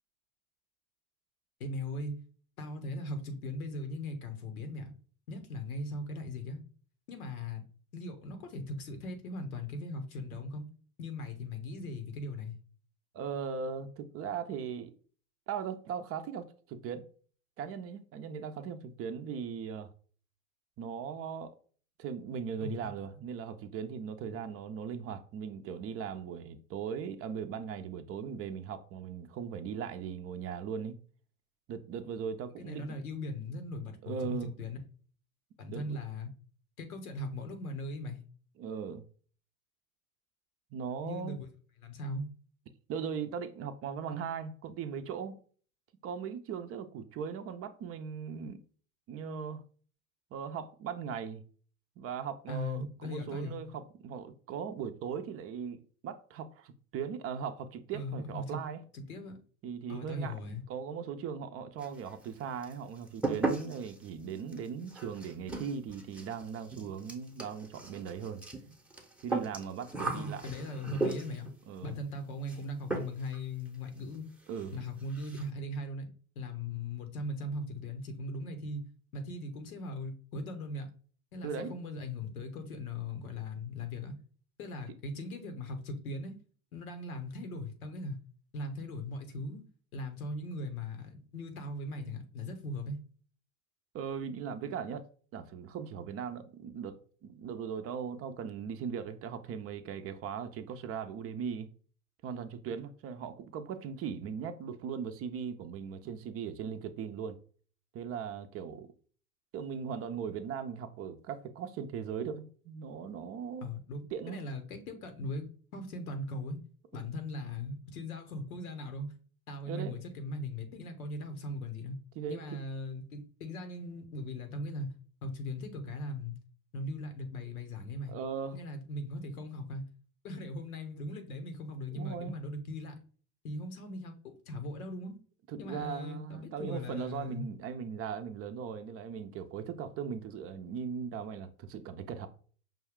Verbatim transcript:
Ê mẹ ơi, tao thấy là học trực tuyến bây giờ như ngày càng phổ biến mẹ, nhất là ngay sau cái đại dịch á. Nhưng mà liệu nó có thể thực sự thay thế hoàn toàn cái việc học truyền thống không? Như mày thì mày nghĩ gì về cái điều này? Ờ, thực ra thì tao, tao tao khá thích học trực tuyến, cá nhân đấy nhé, cá nhân thì tao khá thích học trực tuyến vì ờ, nó thì mình là người đi Công làm nhận. rồi nên là học trực tuyến thì nó thời gian nó nó linh hoạt, mình kiểu đi làm buổi tối à buổi ban ngày thì buổi tối mình về mình học mà mình không phải đi lại gì, ngồi nhà luôn ấy. Đợt đợt vừa rồi tao Cái cũng này nó là định ưu điểm rất nổi bật của trường học trực ờ tuyến á. Bản đợt thân là cái câu chuyện học mọi lúc mọi nơi ấy mày. ờ Như đợt vừa nó rồi mày làm sao? đợt rồi tao định học văn bằng hai cũng tìm mấy chỗ, thì có mấy cái trường rất là củ chuối, nó còn bắt mình nhờ ờ, học ban ngày và học ờ, À, có tao một hiểu, tao số hiểu. nơi học, học có buổi tối thì lại bắt học trực tuyến ấy, à, học học trực tiếp Ừ, phải phải học trực offline ấy. trực tiếp á. thì thì Ờ, hơi tao hiểu ngại, rồi. có có một số trường họ, họ cho kiểu học từ xa ấy, họ học trực tuyến thì chỉ đến đến trường để ngày thi thì thì đang đang xu hướng đang chọn bên đấy hơn, chứ đi làm mà bắt phải đi lại. Cái đấy là hợp lý đấy mày ạ. Bản Ừ. thân tao có ông em cũng đang học văn bằng hai ngoại ngữ, Ừ. là học ngôn ngữ hai định hai luôn đấy, làm một trăm phần trăm học trực tuyến, chỉ có đúng ngày thi, mà thi thì cũng sẽ vào cuối tuần luôn mẹ ạ. Thế là Ừ sẽ đấy. không bao giờ ảnh hưởng tới câu chuyện ờ, gọi là làm việc á. Tức là Thì, cái chính cái việc mà học trực tuyến ấy, nó đang làm thay đổi, tao nghĩ là làm thay đổi mọi thứ, làm cho những người mà như tao với mày chẳng hạn là rất phù hợp ấy. ờ, vì đi làm với cả nhá, giả sử không chỉ ở Việt Nam nữa, đợt đợt vừa rồi tao tao cần đi xin việc ấy, tao học thêm mấy cái cái khóa ở trên Coursera và Udemy ấy. Hoàn toàn trực tuyến mà, cho nên họ cũng cấp cấp chứng chỉ, mình nhét được luôn vào xê vê của mình, và trên xê vê ở trên LinkedIn luôn. Thế là kiểu kiểu mình hoàn toàn ngồi Việt Nam mình học ở các cái course trên thế giới được, nó nó Ờ, đúng. tiện Cái lắm. này là cách tiếp cận với khoa học trên toàn cầu ấy. Bản thân là chuyên gia của quốc gia nào đâu. Tao với Thế mày đấy. ngồi trước cái màn hình máy tính là coi như đã học xong rồi còn gì nữa. Thì Nhưng đấy mà thì cái, tính ra nhưng bởi vì là tao nghĩ là học trực tuyến thích ở cái là nó lưu lại được bài bài giảng ấy mày. ờ Nghĩa là mình có thể không học à. Có thể hôm nay đúng lịch đấy mình không học được, nhưng Đúng mà nếu rồi. mà nó được ghi lại thì hôm sau mình học cũng chả vội đâu đúng không? Thực Nhưng ra mà tao biết tao nghĩ một rồi phần là do là mình anh mình già, anh mình lớn rồi nên là anh mình kiểu có ý thức học, tức mình thực sự là nhìn vào mày là thực sự cảm thấy cần học.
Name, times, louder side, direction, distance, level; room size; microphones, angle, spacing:
voice 1, 1.6-2.2 2.6-4.9 5.3-6.6 7.1-7.6 7.9-10.7 11.0-12.5 22.6-22.8 32.6-34.8 35.6-36.3 36.8-38.2 41.0-41.5 41.8-42.3 52.5-53.6 57.9-58.6 58.9-59.4 59.9-60.6 70.0-71.5 71.8-74.3 74.7-76.1 76.3-78.9 79.1-80.9 81.3-84.2 84.6-86.4 86.7-88.2 88.5-89.7 89.9-93.0 113.6-115.5 115.7-116.6 116.9-119.1 119.5-122.0 122.3-124.9 125.2-126.3 126.7-128.1 128.5-129.8 130.2-132.9 133.4-135.2 135.6-137.4, left 1 dB, 80° left, 1.2 m, -39 dB
voice 2, 13.1-14.9 15.5-17.0 17.6-19.9 20.8-21.5 22.0-31.0 31.7-32.9 34.0-34.5 35.7-36.0 38.6-39.0 40.7-41.4 42.9-45.4 46.0-48.6 49.1-49.6 50.3-51.4 52.0-58.8 59.6-60.4 60.7-68.4 69.2-70.4 70.9-71.1 71.6-72.0 74.5-74.8 81.4-81.7 93.9-95.1 95.3-101.7 102.2-107.4 107.9-108.9 109.5-113.7 114.1-114.4 119.7-119.9 122.2-122.4 128.1-128.6 131.9-132.4 135.5-142.3, right 7 dB, 35° right, 0.5 m, -39 dB
sound 1, 61.8-62.3 62.6-71.5 72.5-72.6 72.9-73.4 73.7-73.8 74.1-74.2 74.5-74.7 75.0-75.5, right 3 dB, 5° right, 0.8 m, -37 dB
5.4 x 2.3 x 3.5 m
hypercardioid pair, 90°, 42 cm